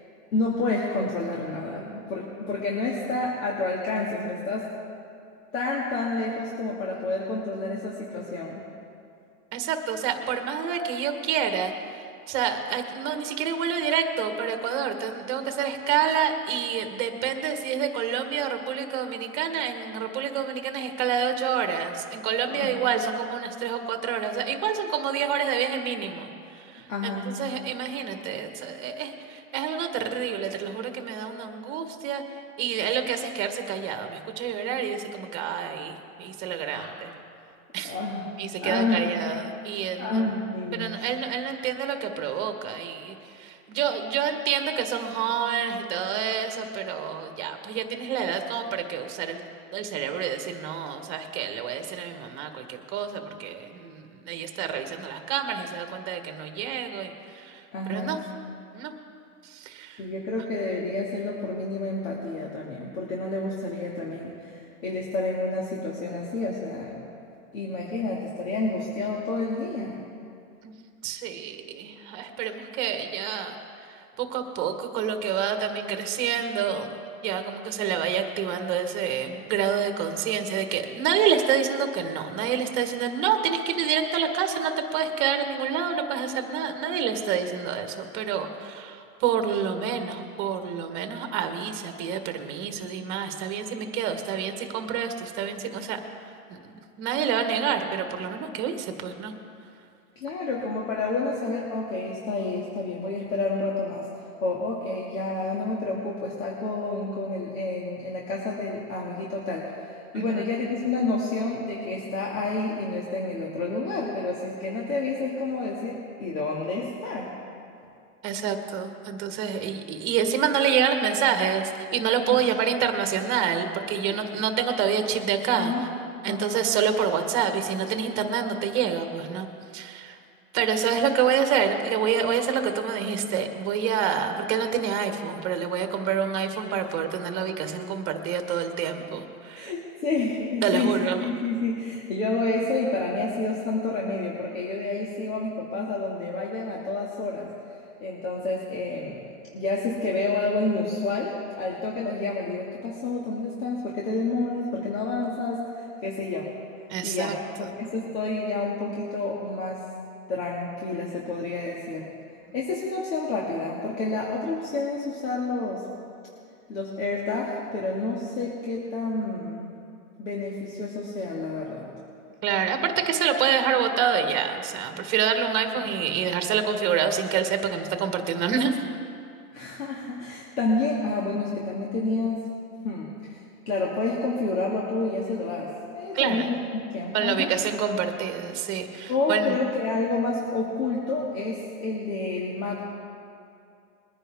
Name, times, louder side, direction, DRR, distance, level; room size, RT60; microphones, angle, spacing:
voice 1, 0.3-4.7 5.5-8.6 22.5-22.7 26.9-27.3 36.7-36.9 37.8-38.2 38.6-39.0 40.0-41.0 57.7-58.2 60.0-67.0 67.5-70.0 100.2-104.1 104.4-109.7 110.1-117.3 122.3-122.5 124.1-124.2 125.6-125.9 126.2-126.6 139.5-147.5 148.0-149.3 149.5-156.5 157.0-159.8 160.3-162.1 162.5-165.8 166.7-169.7 170.2-171.9 179.5-182.4 182.8-187.5 189.1-192.8, left 3 dB, 65° left, -3 dB, 2.4 m, -29 dB
voice 2, 9.5-11.7 12.3-26.3 27.0-32.2 32.6-37.1 37.7-37.9 38.4-40.2 40.7-43.1 43.4-49.4 49.7-57.6 57.9-58.2 58.7-58.9 59.5-60.0 70.6-70.7 71.0-73.5 74.2-76.9 77.2-96.0 96.5-99.3 110.1-110.4 118.2-125.7 126.2-129.5 129.7-130.2 130.5-139.7 140.6-141.2 156.9-157.4 157.6-157.7 172.4-178.7 186.1-186.5 187.1-189.6, right 8 dB, 30° right, 6 dB, 1.3 m, -27 dB
22.0 x 9.9 x 3.5 m, 2.5 s
hypercardioid pair, 145°, 45 cm